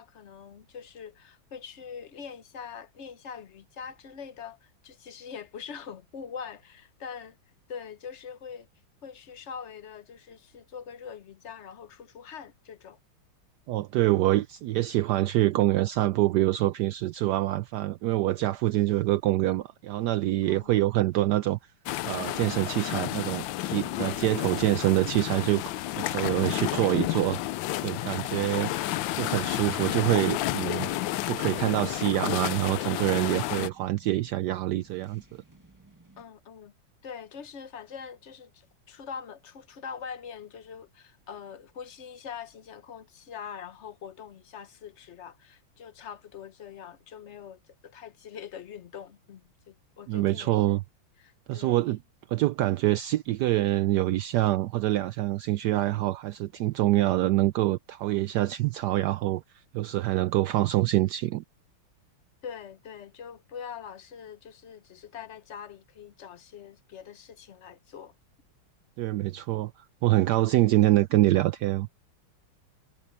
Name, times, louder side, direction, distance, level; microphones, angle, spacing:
voice 1, 0.0-7.4 7.7-8.7 9.0-13.0 20.4-20.7 26.4-26.6 36.2-36.7 37.0-50.8 51.2-51.8 62.4-68.1, left 7 dB, 45° left, 0.9 m, -43 dB
voice 2, 13.7-21.6 22.0-27.4 27.8-28.7 29.1-30.9 31.3-35.3 50.1-50.8 51.5-52.0 52.3-59.4 59.7-61.4 69.0-69.7 70.0-71.9, right 15 dB, 80° right, 0.9 m, -25 dB
sound 1, 21.9-33.7, left 15 dB, 75° left, 1.2 m, -31 dB
sound 2, 29.5-36.2, right 2 dB, 10° right, 1.5 m, -57 dB
omnidirectional pair, 2.3 m